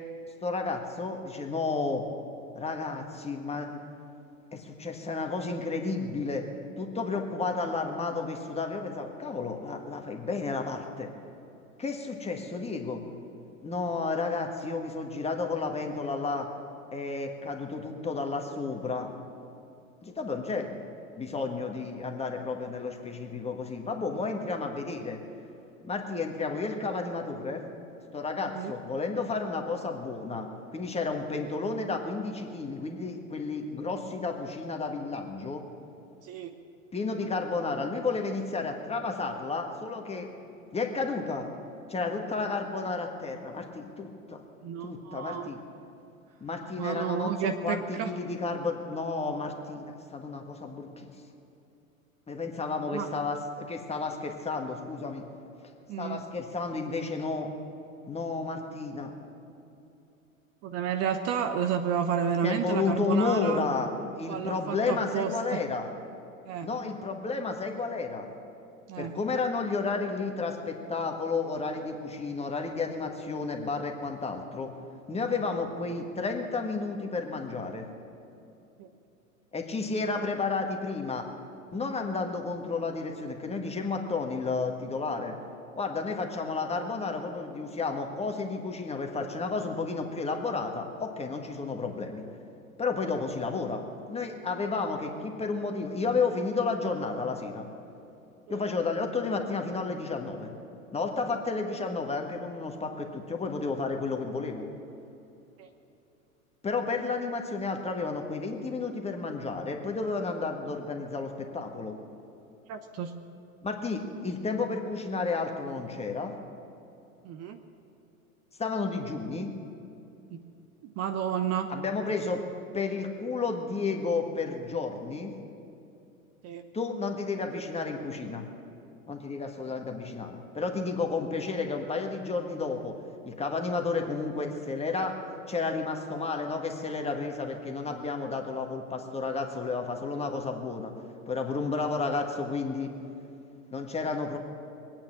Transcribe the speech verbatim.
sto ragazzo dice: no ragazzi, ma è successa una cosa incredibile, tutto preoccupato, allarmato, che sudava. Io pensavo: cavolo, la, la fai bene la parte. Che è successo, Diego? No ragazzi, io mi sono girato con la pentola là, è caduto tutto da là sopra. Dice: non c'è bisogno di andare proprio nello specifico così. Vabbè, mo entriamo a vedere. Martì, entriamo io e il cavanimatore. Sto ragazzo, volendo fare una cosa buona, quindi c'era un pentolone da quindici chili, quindi quelli grossi da cucina da villaggio, sì, pieno di carbonara. Lui voleva iniziare a travasarla, solo che gli è caduta, c'era tutta la carbonara a terra. Martì, tutta, no, tutta, Martì. Martina, erano non so quanti chili di carbonara. No, Martina, è stata una cosa bruttissima. Noi pensavamo che stava, che stava scherzando, scusami. Stava mm. scherzando, invece no, no Martina. Ma in realtà lo sapeva fare veramente. È voluto un'ora. Il problema sai qual era? Eh. No, il problema sai qual era? Eh. Per come erano gli orari lì tra spettacolo, orari di cucina, orari di animazione, bar e quant'altro, noi avevamo quei trenta minuti per mangiare e ci si era preparati prima, non andando contro la direzione, che noi dicemmo a Tony, il titolare: guarda, noi facciamo la carbonara, proprio usiamo cose di cucina per farci una cosa un pochino più elaborata, ok, non ci sono problemi, però poi dopo si lavora. Noi avevamo che chi per un motivo, io avevo finito la giornata la sera, io facevo dalle otto di mattina fino alle diciannove, una volta fatte le diciannove, anche con uno spacco e tutto, io poi potevo fare quello che volevo. Però per l'animazione altro avevano quei venti minuti per mangiare e poi dovevano andare ad organizzare lo spettacolo. Certo. Martì, il tempo per cucinare altro non c'era. Mm-hmm. Stavano digiuni. Madonna. Abbiamo preso per il culo Diego per giorni. Sì. Tu non ti devi avvicinare in cucina, non ti devi assolutamente avvicinare. Però ti dico con piacere che un paio di giorni dopo il capo animatore comunque se l'era, c'era rimasto male, no? Che se l'era presa perché non abbiamo dato la colpa a sto ragazzo, voleva fare solo una cosa buona. Poi era pure un bravo ragazzo, quindi non c'erano problemi.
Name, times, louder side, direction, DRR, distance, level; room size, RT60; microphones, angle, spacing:
voice 1, 0.4-2.0 2.5-3.8 4.5-6.5 6.8-11.1 11.8-13.0 13.6-16.5 16.9-19.1 20.0-20.8 21.1-25.2 25.8-27.6 28.1-35.6 36.9-40.3 40.7-41.5 41.9-44.4 44.8-45.6 46.4-51.1 52.3-55.2 56.0-57.5 58.1-59.1 62.4-63.9 64.2-65.9 66.6-68.3 69.0-74.7 75.1-77.9 79.5-81.3 81.7-85.4 85.7-92.2 92.8-97.7 98.5-100.5 100.9-104.6 106.6-112.0 113.6-116.3 118.6-119.5 121.7-122.4 122.7-125.3 126.7-128.4 129.1-133.0 133.2-135.2 135.5-140.9 141.3-142.9 143.7-144.4, left 4 dB, 15° left, 3 dB, 1.5 m, -32 dB
voice 2, 36.2-36.5 44.6-45.5 46.8-48.1 52.9-53.1 55.9-56.2 60.6-63.6 64.3-65.6 66.4-66.7 68.9-69.1 78.8-78.9 98.5-98.6 105.6-105.7 112.7-113.1 117.2-117.6 120.3-120.4 120.8-121.7 126.4-126.6, right 8 dB, 35° right, 7 dB, 0.9 m, -31 dB
21.5 x 9.0 x 7.4 m, 2.8 s
figure-of-eight pair, 90°, 42 cm